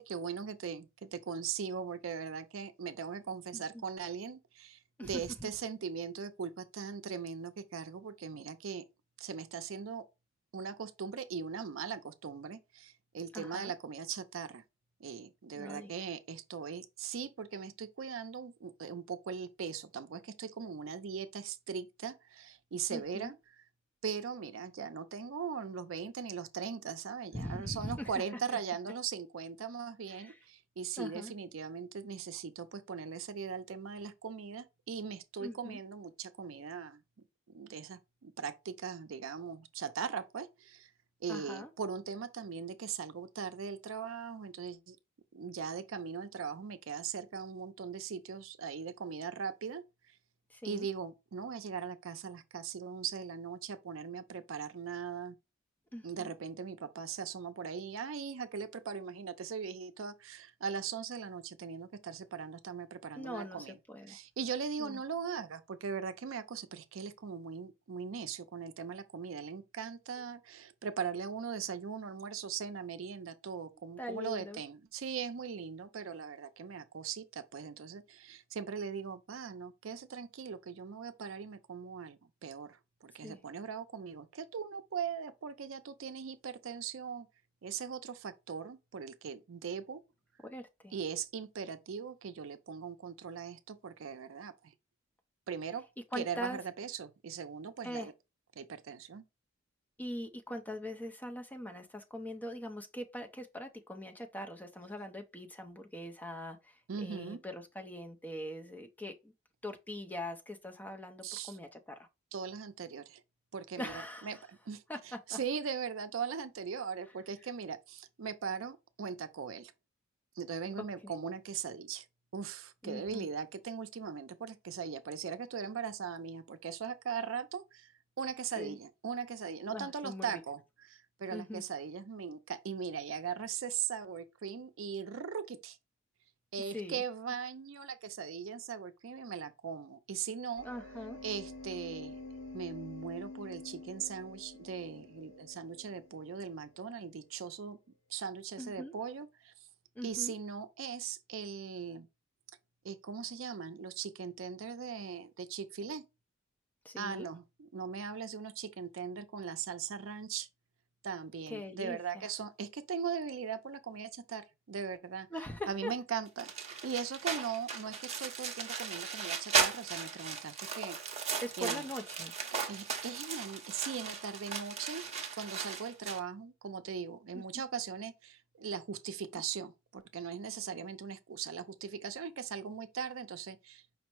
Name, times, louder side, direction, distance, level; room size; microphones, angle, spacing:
voice 1, 0.0-8.9 9.2-10.0 10.5-14.6 15.0-23.4 24.0-37.0 37.5-40.9 41.2-45.0 45.3-49.8 50.6-55.3 56.0-63.8 64.1-87.3 87.6-90.0 90.9-94.7 95.5-95.9 96.2-98.1 98.6-99.2 106.9-107.4 111.2-111.6 112.3-113.2 113.5-113.9 114.2-114.4 114.7-119.7 120.4-122.1 122.3-127.9 128.2-130.6 130.9-135.8 136.5-140.7 141.2-142.2 142.5-147.8 148.1-149.5 150.0-152.1 152.8-156.0 157.0-160.5 161.0-165.3 165.7-171.3 171.6-171.8 172.7-175.0 175.3-183.8, right 6 dB, 75° right, 0.5 m, -40 dB
voice 2, 3.5-3.8 5.0-5.5 13.3-13.7 15.6-15.9 22.9-23.3 27.3-28.2 30.1-30.4 31.0-31.3 35.4-35.8 41.3-41.7 50.5-50.9 55.9-56.3 63.2-64.2 64.8-65.0 74.0-74.6 83.2-83.4 90.4-91.0 96.1-96.6 97.8-98.1 100.0-109.3 109.6-112.0 113.8-114.5 114.9-115.4 121.0-121.1 122.8-123.3 128.6-128.8 129.7-130.4 131.3-131.6 136.7-137.0 140.6-141.2 148.6-148.9 150.0-150.3 156.8-157.3 161.5-162.3 165.3-165.9 171.4-172.3 177.3-177.4, left 1 dB, 10° left, 0.5 m, -42 dB
sound 1, 140.6-147.1, left 2 dB, 65° left, 1.1 m, -48 dB
sound 2, 166.4-176.2, right 5 dB, 30° right, 0.7 m, -36 dB
5.2 x 2.1 x 4.5 m
head